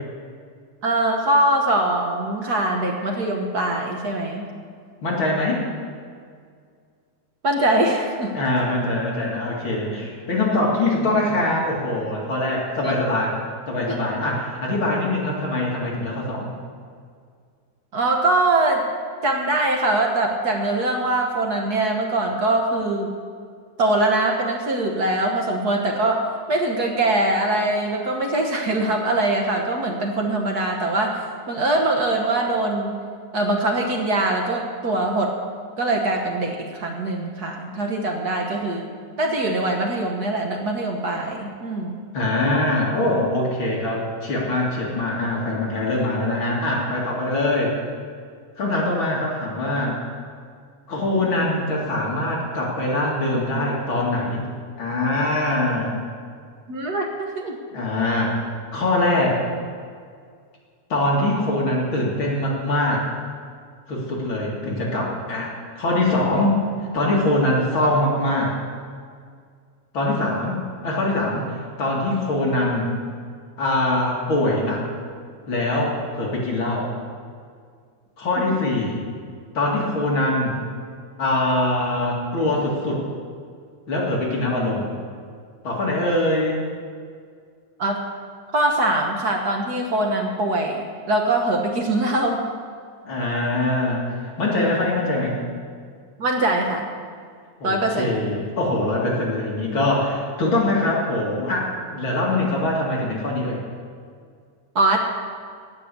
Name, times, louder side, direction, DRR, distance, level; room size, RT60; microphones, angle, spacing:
voice 1, 0.8-4.4 7.4-8.3 12.8-12.9 13.9-14.0 17.9-18.9 19.2-23.1 23.8-31.2 31.5-32.9 33.3-35.3 35.8-38.9 39.2-42.0 56.7-57.6 87.8-88.0 88.5-92.4 96.2-96.9 97.6-98.2 102.3-102.5 104.7-105.0, right 2 dB, 60° right, 1 dB, 1.0 m, -22 dB
voice 2, 5.0-5.6 8.3-13.4 13.7-16.5 42.1-47.8 48.6-50.0 50.9-54.4 54.8-56.0 57.7-58.4 58.7-59.4 60.9-63.1 63.9-66.6 66.9-68.5 69.9-72.9 73.6-74.8 75.5-76.9 78.2-79.0 79.5-80.6 81.2-83.0 83.9-84.9 85.6-86.6 93.0-94.0 94.4-95.4 97.6-103.6, left 1 dB, 45° left, -4 dB, 2.8 m, -23 dB
17.5 x 6.2 x 8.3 m, 2.1 s
omnidirectional pair, 3.4 m